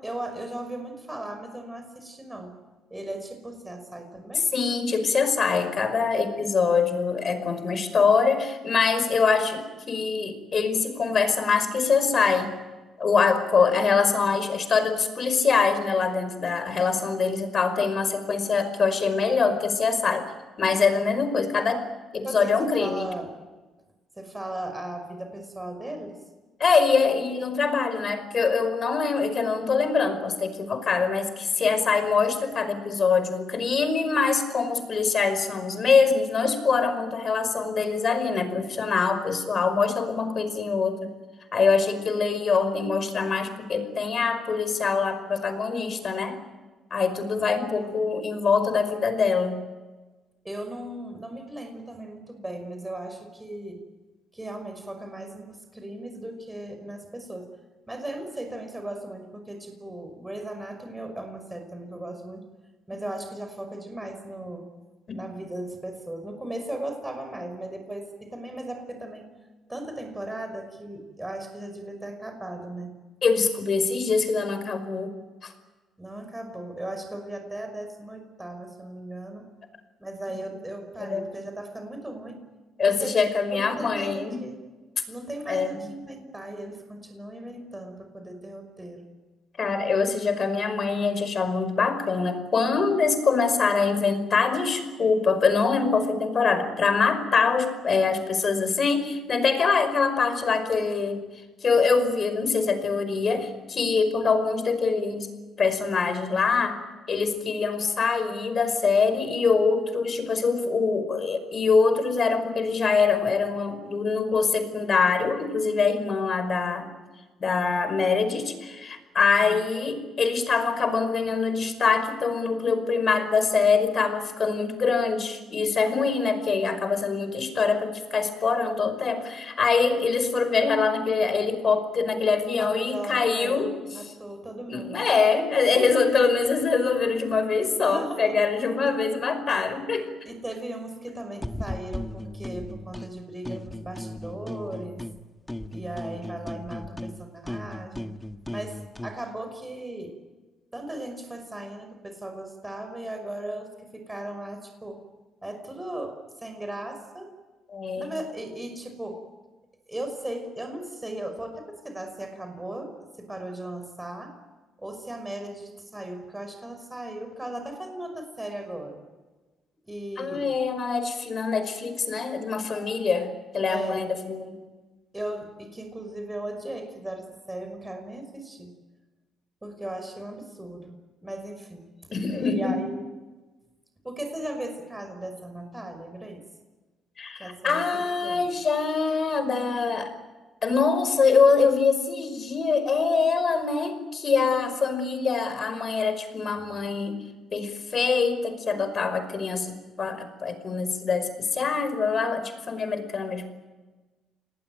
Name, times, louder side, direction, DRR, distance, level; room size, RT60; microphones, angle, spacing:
voice 1, 0.0-2.5 2.9-4.5 22.2-23.3 24.2-26.2 47.4-48.2 48.5-48.7 50.4-53.8 54.3-57.5 57.9-62.4 62.9-64.7 65.1-69.3 69.7-72.9 76.0-79.5 80.0-82.4 82.9-83.1 83.5-84.6 85.1-89.1 119.2-119.6 132.6-135.0 137.8-138.4 138.8-139.0 140.2-145.0 145.7-148.1 148.5-150.1 150.7-155.0 155.4-157.3 157.9-159.2 159.9-164.3 164.8-169.0 169.8-170.5 173.7-174.0 175.1-178.7 179.6-180.9 181.2-183.0 184.0-186.4 187.4-188.5 196.5-196.9, right 1 dB, 10° right, 5 dB, 5.7 m, -37 dB
voice 2, 4.4-12.5 13.0-20.3 20.6-21.8 22.1-23.1 26.6-41.1 41.5-46.4 46.9-49.6 65.1-65.2 73.2-75.1 75.4-75.5 81.0-81.2 82.8-84.4 85.5-85.7 89.6-101.2 101.6-105.3 105.6-106.8 107.1-116.9 117.4-133.7 134.7-140.1 157.7-158.1 170.2-174.6 182.1-182.8 187.2-190.1 190.6-197.2 197.5-203.5, left 5 dB, 45° left, 9 dB, 5.3 m, -24 dB
sound 1, 141.4-143.1 143.4-145.2 145.5-149.2, left 1 dB, 10° left, 1.7 m, -36 dB
27.5 x 19.5 x 9.3 m, 1.2 s
cardioid pair, 90°, 0 cm